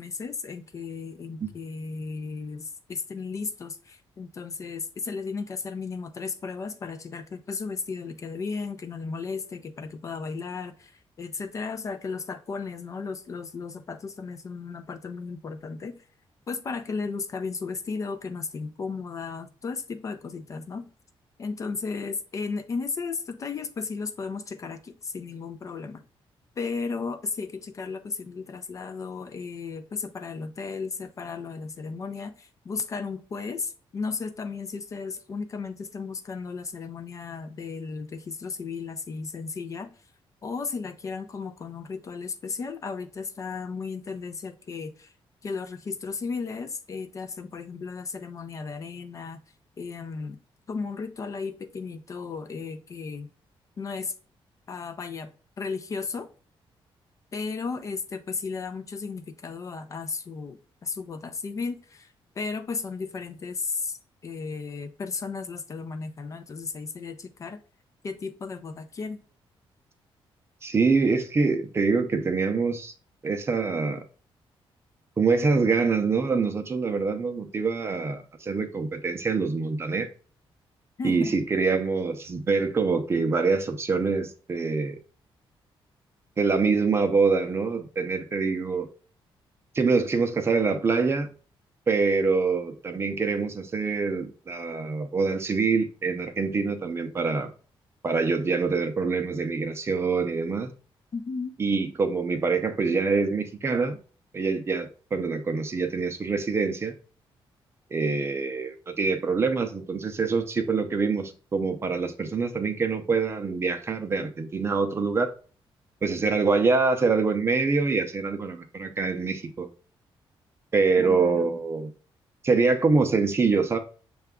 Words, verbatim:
meses en que, en que es- estén listos. Entonces, se le tienen que hacer mínimo tres pruebas para checar que pues, su vestido le quede bien, que no le moleste, que para que pueda bailar, etcétera. O sea, que los tacones, ¿no? Los, los, los zapatos también son una parte muy importante, pues para que le luzca bien su vestido, que no esté incómoda, todo ese tipo de cositas, ¿no? Entonces, en, en esos detalles, pues sí los podemos checar aquí sin ningún problema. Pero sí hay que checar la cuestión del traslado, eh, pues separar el hotel, separarlo de la ceremonia, buscar un juez. No sé también si ustedes únicamente estén buscando la ceremonia del registro civil así sencilla o si la quieran como con un ritual especial. Ahorita está muy en tendencia que, que los registros civiles eh, te hacen, por ejemplo, la ceremonia de arena, em, como un ritual ahí pequeñito eh, que no es, ah, vaya, religioso, pero este pues sí le da mucho significado a, a su, a su boda civil, pero pues son diferentes eh, personas las que lo manejan, ¿no? Entonces ahí sería checar qué tipo de boda quieren. Sí, es que te digo que teníamos esa, como esas ganas, ¿no? A nosotros la verdad nos motiva a hacerle competencia a los Montaner y sí queríamos ver como que varias opciones de, de la misma boda, ¿no? Tener, te digo, siempre nos quisimos casar en la playa, pero también queremos hacer la boda en civil en Argentina también para, para yo ya no tener problemas de migración y demás. Ujú. Y como mi pareja pues ya es mexicana, ella ya cuando la conocí ya tenía su residencia, eh, no tiene problemas. Entonces eso sí fue lo que vimos, como para las personas también que no puedan viajar de Argentina a otro lugar, pues hacer algo allá, hacer algo en medio y hacer algo a lo mejor acá en México. Claro. Pero sería como sencillo, ¿sabes?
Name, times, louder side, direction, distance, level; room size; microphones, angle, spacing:
voice 1, 0.0-16.0 16.5-20.9 21.4-26.0 26.6-39.9 40.4-45.1 45.4-49.4 49.8-50.4 50.7-53.3 53.8-54.1 54.7-55.3 55.6-56.3 57.3-60.6 60.8-67.6 68.0-69.2 81.0-81.4 101.1-101.5 121.0-121.6, left 4 dB, 35° left, 0.4 m, -34 dB
voice 2, 70.6-72.9 73.2-74.0 75.2-80.1 81.0-85.0 86.4-88.9 89.7-91.3 91.9-97.5 98.0-100.7 101.6-104.0 104.3-106.9 107.9-115.3 116.0-119.7 120.7-121.9 122.4-123.8, right 4 dB, 25° right, 0.5 m, -25 dB
6.5 x 2.3 x 3.5 m
wide cardioid pair, 160°, 10 cm